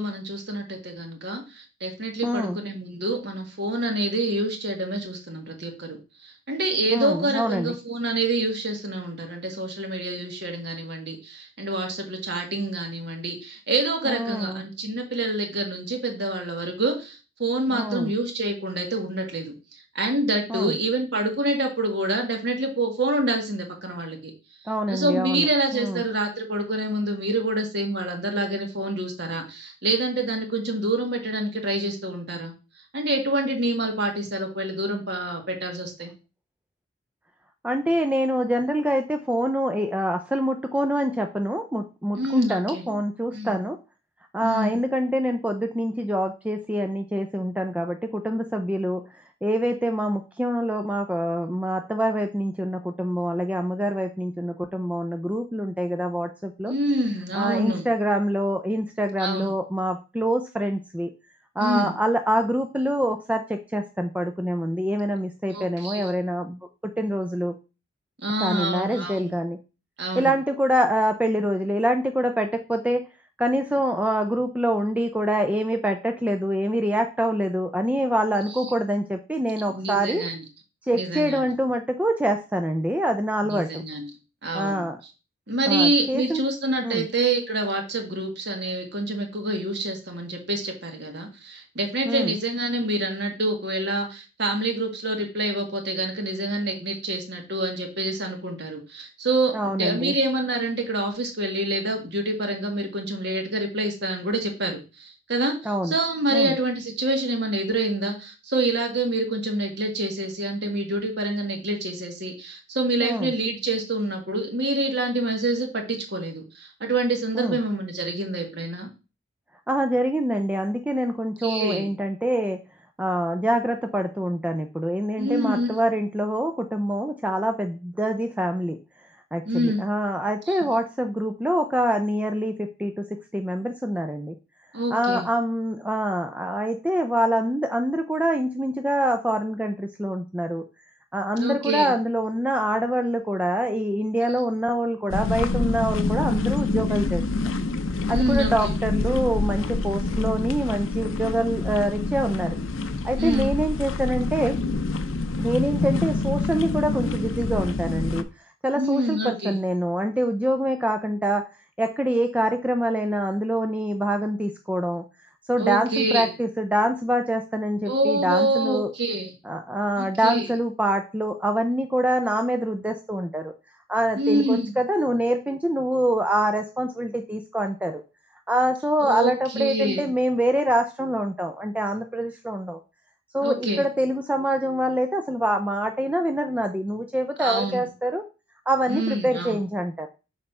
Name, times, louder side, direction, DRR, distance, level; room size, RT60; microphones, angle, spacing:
voice 1, 0.0-19.5 19.9-24.3 24.9-32.5 32.9-36.1 42.1-42.9 43.3-43.6 44.4-44.8 56.6-57.9 59.2-59.5 61.6-61.9 65.5-66.1 68.2-69.4 70.0-70.3 78.5-78.7 79.7-80.4 80.9-81.5 83.4-84.1 84.4-84.9 85.5-118.9 121.4-121.9 125.2-125.8 129.4-129.8 130.5-130.6 134.7-135.3 141.3-141.9 144.3-144.4 148.1-148.7 153.2-153.5 158.7-159.6 165.6-166.3 167.9-169.3 170.0-170.5 174.1-174.7 179.0-180.1 183.4-183.8 187.4-187.8 188.9-189.6, right 1 dB, 55° right, 3 dB, 1.7 m, -27 dB
voice 2, 2.2-2.6 6.9-7.7 14.1-14.6 17.7-18.1 20.5-20.7 24.7-25.5 25.7-26.0 37.6-43.8 44.3-49.0 49.4-56.7 57.3-61.1 61.6-66.6 67.0-67.5 68.4-69.6 70.2-73.0 73.4-80.2 80.9-83.8 84.5-85.0 85.7-86.4 86.8-87.1 92.1-92.3 99.5-100.1 105.7-105.9 106.3-106.5 113.0-113.3 117.3-117.6 119.7-122.6 123.0-128.8 129.3-133.0 133.3-134.3 134.9-140.6 141.1-147.5 148.1-152.6 153.0-154.6 155.4-158.2 158.6-161.4 161.8-165.0 165.5-168.9 169.5-173.5 173.9-178.0 178.5-182.8 183.3-188.2 188.7-190.1, equal, 5° right, 5 dB, 0.4 m, -25 dB
sound 1, 145.1-158.2, left 3 dB, 75° left, 0.6 m, -27 dB
6.6 x 4.2 x 5.4 m, 0.31 s
head